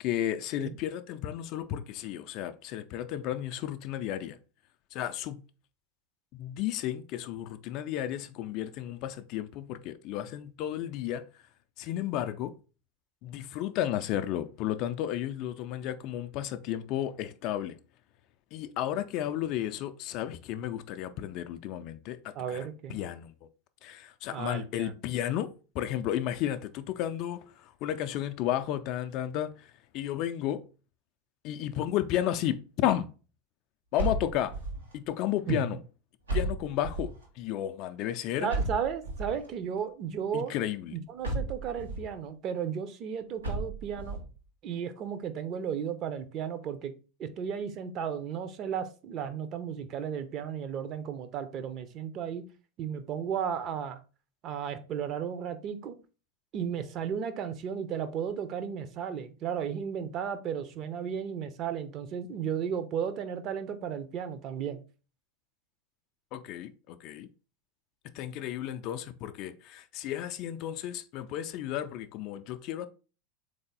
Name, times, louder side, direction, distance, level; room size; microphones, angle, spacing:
voice 1, 0.0-4.4 4.9-5.4 6.3-11.2 11.8-12.5 13.2-17.8 18.5-23.3 23.8-25.5 25.7-29.7 29.9-30.6 31.4-33.1 33.9-34.5 34.9-35.8 36.3-37.1 37.4-38.5 40.3-40.9 66.3-67.3 68.1-72.9, left 12 dB, 45° left, 0.4 m, -33 dB
voice 2, 22.4-23.0 24.3-25.0 35.5-35.8 38.4-40.6 40.9-44.2 44.6-46.9 47.2-52.4 52.8-54.0 54.4-56.0 56.5-64.8, right 8 dB, 40° right, 0.6 m, -34 dB
sound 1, 34.0-34.9 36.3-37.2 38.5-39.5 41.2-42.1 43.4-44.3, right 2 dB, 80° right, 1.7 m, -33 dB
3.9 x 3.4 x 3.8 m
figure-of-eight pair, 85°, 0 cm